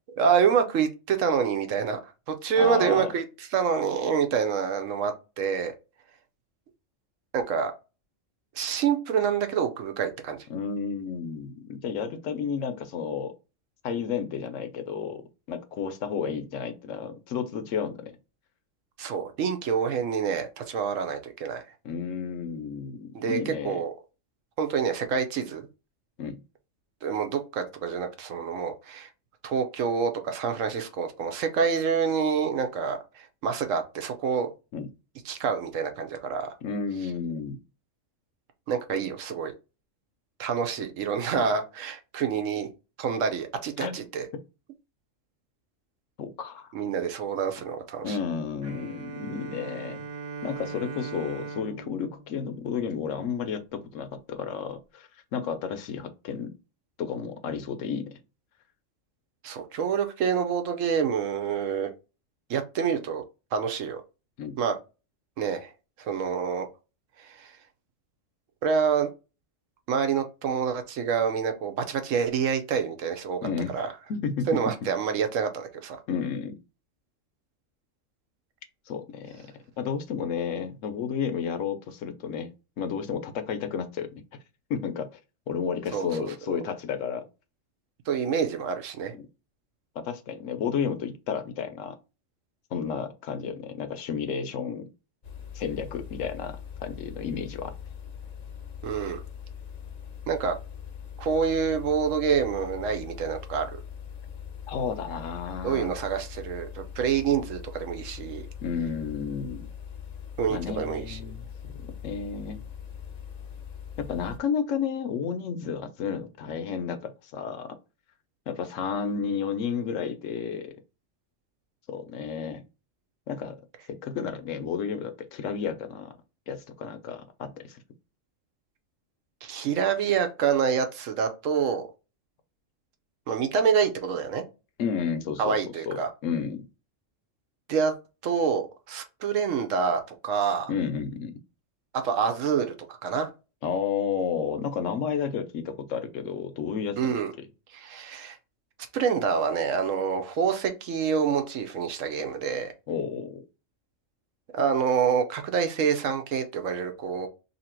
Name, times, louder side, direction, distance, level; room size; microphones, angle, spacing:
voice 1, 0.2-2.0 2.3-3.2 3.5-5.7 7.3-7.7 8.6-10.4 19.0-21.6 23.1-23.9 24.6-25.7 27.0-29.1 29.4-34.5 35.2-36.5 38.7-39.5 40.4-42.7 43.0-44.3 46.7-48.2 59.4-61.9 62.5-63.2 63.5-64.0 64.6-64.7 65.4-65.7 66.0-66.7 67.2-67.5 68.6-69.1 69.9-73.4 73.7-73.9 74.5-76.0 85.9-86.3 88.1-89.2 98.8-99.2 100.3-100.6 101.2-103.8 105.6-108.4 110.4-111.2 129.4-131.8 133.3-134.4 135.4-136.1 137.7-137.9 138.2-140.7 142.0-143.3 147.0-147.3 147.7-148.4 148.9-152.7 154.5-157.3, right 6 dB, 85° right, 1.0 m, -27 dB
voice 2, 2.5-3.1 10.5-13.3 13.8-15.2 15.5-18.1 21.8-23.8 26.2-26.4 34.7-34.9 36.6-37.6 41.3-41.5 43.8-44.0 46.2-46.7 48.0-50.0 50.4-56.6 57.0-58.1 64.4-64.5 73.4-73.7 74.1-74.8 76.1-76.6 78.9-84.2 84.7-85.1 85.5-87.2 89.2-89.3 90.0-92.0 92.7-94.9 95.5-97.7 104.7-105.9 108.6-109.7 110.5-111.4 111.8-112.6 114.0-117.8 118.5-120.7 121.9-122.6 123.3-123.6 123.9-126.1 126.5-127.8 134.8-136.7 140.7-141.4 143.6-147.5 152.9-153.4, left 6 dB, 80° left, 1.0 m, -32 dB
Bowed string instrument, 48.6-53.3, right 5 dB, 45° right, 0.4 m, -40 dB
sound 1, 95.2-114.4, left 8 dB, 45° left, 0.6 m, -41 dB
2.9 x 2.8 x 4.3 m
omnidirectional pair, 1.3 m